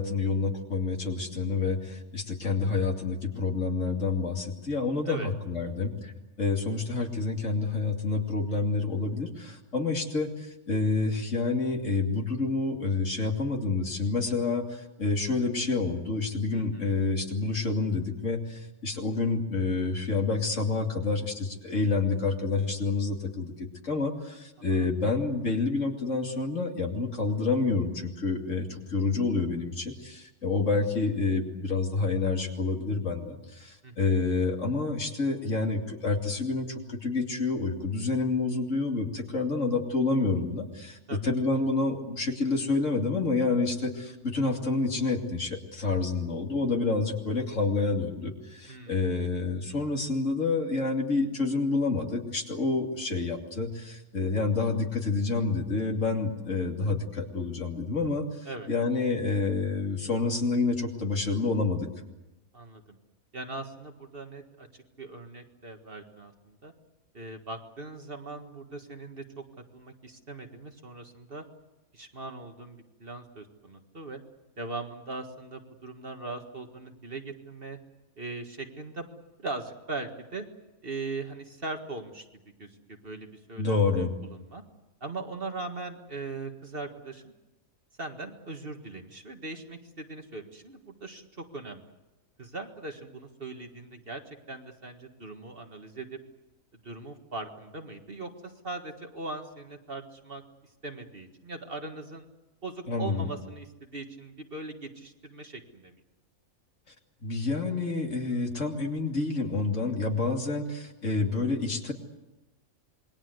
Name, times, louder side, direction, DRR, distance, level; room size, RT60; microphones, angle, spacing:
voice 1, 0.0-61.9 83.6-84.1 102.9-103.3 107.2-111.9, left 3 dB, 55° left, 2 dB, 2.9 m, -28 dB
voice 2, 16.5-16.9 24.6-24.8 33.8-33.9 41.1-41.2 48.7-49.0 58.5-58.7 62.5-63.0 63.3-64.7 65.0-66.7 67.1-69.4 69.7-71.4 71.9-74.2 74.6-77.8 78.2-79.1 79.4-80.5 80.8-82.2 82.6-84.1 84.5-84.6 85.0-87.3 88.0-91.9 92.4-96.2 96.8-100.4 100.8-102.3 102.6-106.0, right 3 dB, 40° right, 4 dB, 1.9 m, -40 dB
27.5 x 21.5 x 8.0 m, 1.0 s
omnidirectional pair, 1.5 m